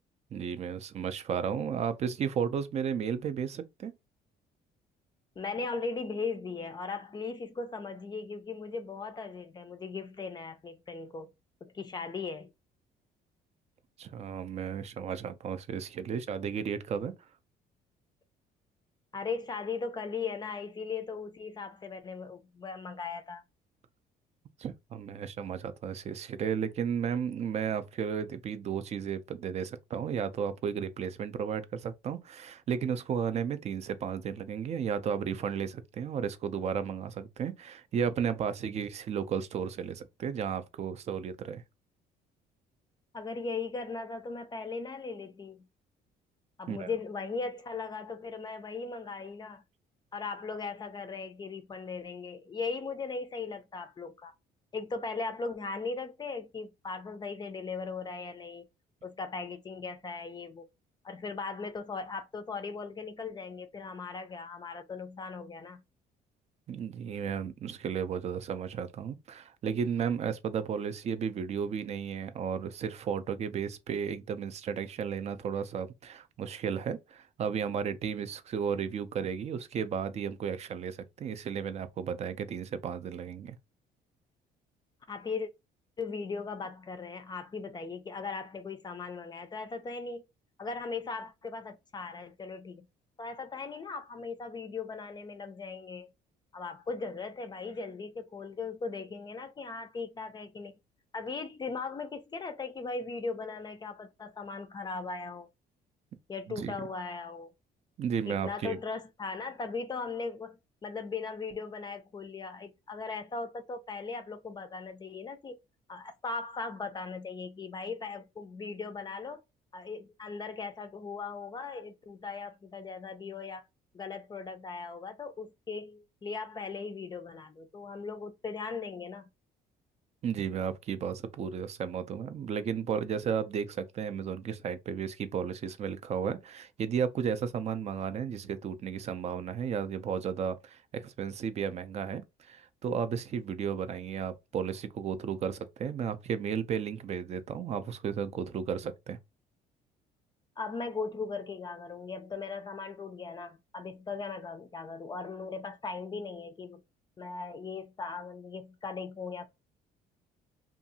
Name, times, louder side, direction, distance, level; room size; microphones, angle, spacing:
voice 1, 0.3-3.9 14.0-17.1 24.6-41.6 46.7-46.9 66.7-83.6 106.6-106.7 108.0-108.8 130.2-149.2, right 7 dB, 40° right, 0.4 m, -34 dB
voice 2, 5.4-11.3 11.6-12.5 19.1-23.4 43.1-45.6 46.6-49.6 50.1-54.3 54.7-58.7 59.0-60.7 61.0-65.8 85.1-85.5 86.0-90.2 90.6-92.9 93.2-96.1 96.5-100.8 101.1-105.5 106.3-107.5 108.3-115.6 115.9-119.4 119.7-123.6 123.9-129.3 150.6-156.8 157.2-159.4, left 4 dB, 25° left, 0.4 m, -38 dB
2.6 x 2.3 x 2.7 m
cardioid pair, 110°, 17 cm